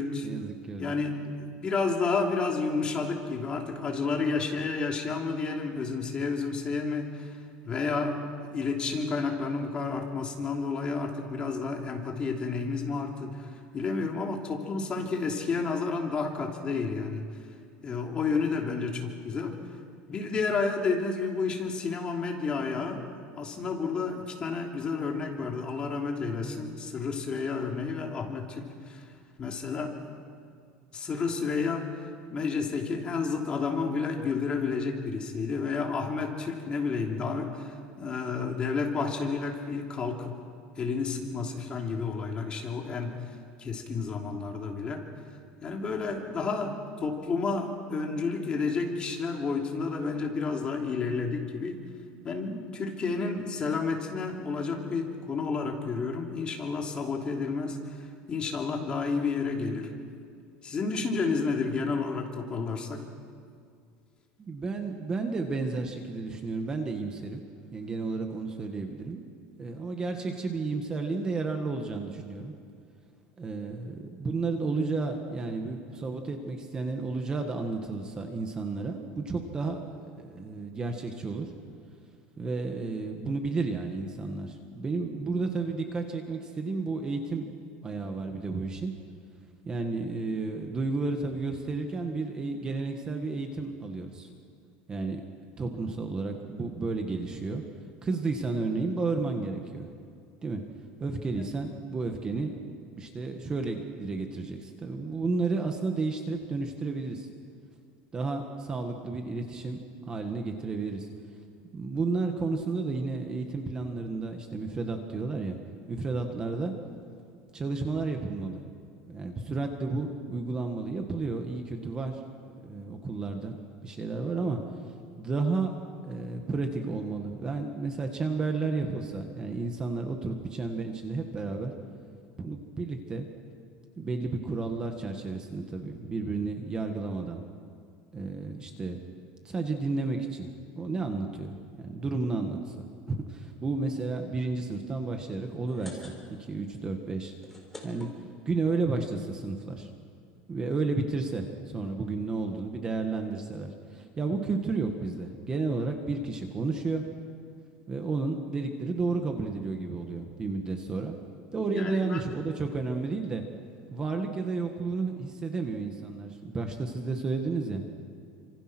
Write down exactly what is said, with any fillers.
Yani biraz daha biraz yumuşadık gibi. Artık acıları yaşaya yaşaya mı diyelim, özümseye özümseye mi, veya iletişim kaynaklarının bu kadar artmasından dolayı artık biraz daha empati yeteneğimiz mi arttı bilemiyorum, ama toplum sanki eskiye nazaran daha katı değil yani. E, o yönü de bence çok güzel. Bir diğer ayağı dediğiniz gibi bu işin sinema medya ayağı. Aslında burada iki tane güzel örnek vardı. Allah rahmet eylesin. Sırrı Süreyya örneği ve Ahmet Türk. Mesela Sırrı Süreyya meclisteki en zıt adamı bile güldürebilecek birisiydi. Veya Ahmet Türk ne bileyim davet, e, Devlet Bahçeli ile kalkıp elini sıkması falan gibi olaylar. İşte o en keskin zamanlarda bile. Yani böyle daha topluma öncülük edecek kişiler boyutunda da bence biraz daha ilerledik gibi. Ben Türkiye'nin selametine olacak bir konu olarak görüyorum. İnşallah sabote edilmez. İnşallah daha iyi bir yere gelir. Sizin düşünceniz nedir genel olarak toparlarsak? Ben ben de benzer şekilde düşünüyorum. Ben de iyimserim. Yani genel olarak onu söyleyebilirim. Ee, ama gerçekçi bir iyimserliğin de yararlı olacağını düşünüyorum. Ee, bunların olacağı, yani sabote etmek isteyenlerin olacağı da anlatılırsa insanlara, bu çok daha e, gerçekçi olur. Ve e, bunu bilir yani insanlar. Benim burada tabii dikkat çekmek istediğim bu eğitim ayağı var bir de bu işin. Yani e, duyguları tabii gösterirken bir e, geleneksel bir eğitim alıyoruz. Yani toplumsal olarak bu böyle gelişiyor. Kızdıysan örneğin bağırman gerekiyor. Değil mi? Öfkeliysen bu öfkeni işte şöyle dile getireceksin. Tabii bunları aslında değiştirip dönüştürebiliriz. Daha sağlıklı bir iletişim haline getirebiliriz. Bunlar konusunda da yine eğitim planlarında işte müfredat diyorlar ya, müfredatlarda çalışmalar yapılmalı. Yani süratle bu uygulanmalı. Yapılıyor, iyi kötü var ee, okullarda bir şeyler var, ama daha e, pratik olmalı. Ben mesela çemberler yapılsa, yani insanlar oturup bir çemberin içinde hep beraber bunu birlikte belli bir kurallar çerçevesinde tabii birbirini yargılamadan e, işte sadece dinlemek için. O ne anlatıyor? Yani durumunu anlatsa. Bu mesela birinci sınıftan başlayarak oluversin. iki, üç, dört, beş. Yani güne öyle başlasa sınıflar. Ve öyle bitirse sonra bugün ne olduğunu bir değerlendirseler. Ya bu kültür yok bizde. Genel olarak bir kişi konuşuyor ve onun dedikleri doğru kabul ediliyor gibi oluyor bir müddet sonra. Doğru ya da yanlış, o da çok önemli değil de varlık ya da yokluğunu hissedemiyor insanlar. Başta siz de söylediniz ya.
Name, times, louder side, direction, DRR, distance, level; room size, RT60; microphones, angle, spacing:
voice 1, 0.2-0.9 64.4-67.4 67.7-69.2 69.6-72.5 73.4-81.6 82.4-87.5 87.8-88.9 89.6-94.3 94.9-95.2 95.6-97.6 98.0-99.9 100.4-100.6 101.0-102.6 102.9-107.3 108.1-109.8 110.1-111.1 111.7-115.6 115.9-116.7 117.5-118.6 119.1-122.2 122.5-124.6 124.8-125.8 126.0-131.7 132.4-133.3 134.0-137.4 138.1-139.0 139.4-140.5 140.8-147.3 147.8-148.1 148.5-149.9 150.5-157.0 157.9-161.2 161.5-163.4 163.9-167.8, right 3 dB, 20° right, 4 dB, 1.8 m, -32 dB
voice 2, 0.8-7.4 7.6-8.3 8.5-17.2 17.8-19.6 20.1-23.0 23.4-29.0 29.4-29.9 30.9-31.8 32.3-40.3 40.8-43.2 43.6-45.0 45.6-51.8 52.2-59.9 60.6-63.0 101.4-101.5 161.7-162.2, left 4 dB, 25° left, 1 dB, 3.1 m, -31 dB
Metal Flap Magnet, 145.5-146.6 146.9-147.0 147.3-148.8 149.5-149.6 149.8-149.9 150.1-150.3, left 2 dB, 5° left, 3.9 m, -46 dB
29.5 x 26.0 x 6.2 m, 2.3 s
cardioid pair, 155°, 4 cm